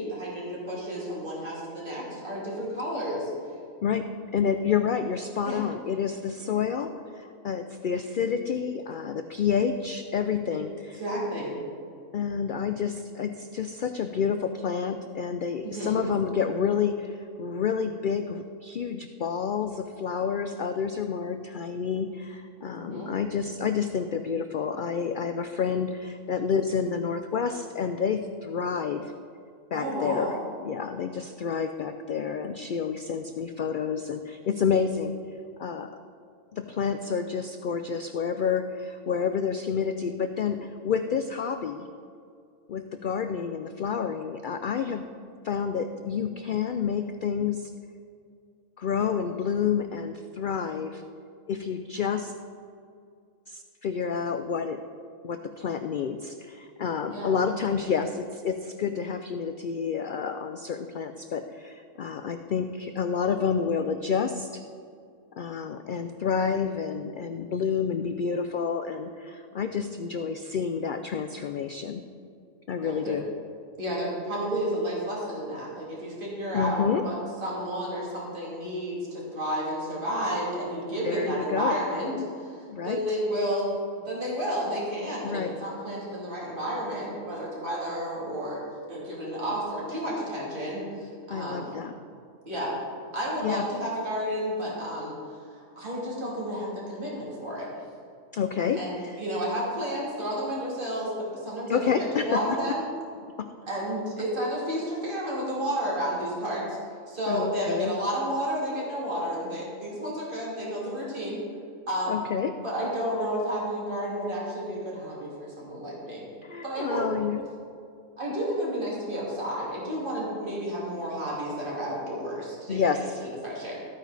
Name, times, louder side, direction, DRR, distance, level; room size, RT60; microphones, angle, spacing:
voice 1, 0.0-3.3 5.4-5.6 11.0-11.6 15.6-16.0 22.8-23.1 29.7-30.3 57.1-57.3 72.8-73.2 73.8-82.1 82.8-83.8 84.0-88.6 88.9-91.8 92.5-92.8 93.1-95.1 95.7-97.7 98.7-102.8 103.7-106.8 107.1-111.4 111.9-112.2 112.6-116.3 116.6-117.1 118.2-123.0 123.4-123.7, equal, 40° right, -6 dB, 3.0 m, -31 dB
voice 2, 3.8-11.0 12.1-29.1 29.7-35.1 35.6-35.9 36.5-41.9 42.7-45.1 45.4-47.7 48.8-51.0 51.5-52.3 53.5-54.8 55.2-64.6 65.4-72.0 72.7-73.3 76.5-77.0 81.0-81.7 82.7-83.2 85.2-85.5 91.3-91.9 93.4-93.7 98.3-99.2 101.7-102.6 103.4-103.5 107.3-107.9 112.1-112.5 116.4-117.4 122.7-123.3, left 6 dB, 70° left, 8 dB, 0.5 m, -29 dB
14.0 x 9.2 x 4.1 m, 2.3 s
omnidirectional pair, 1.4 m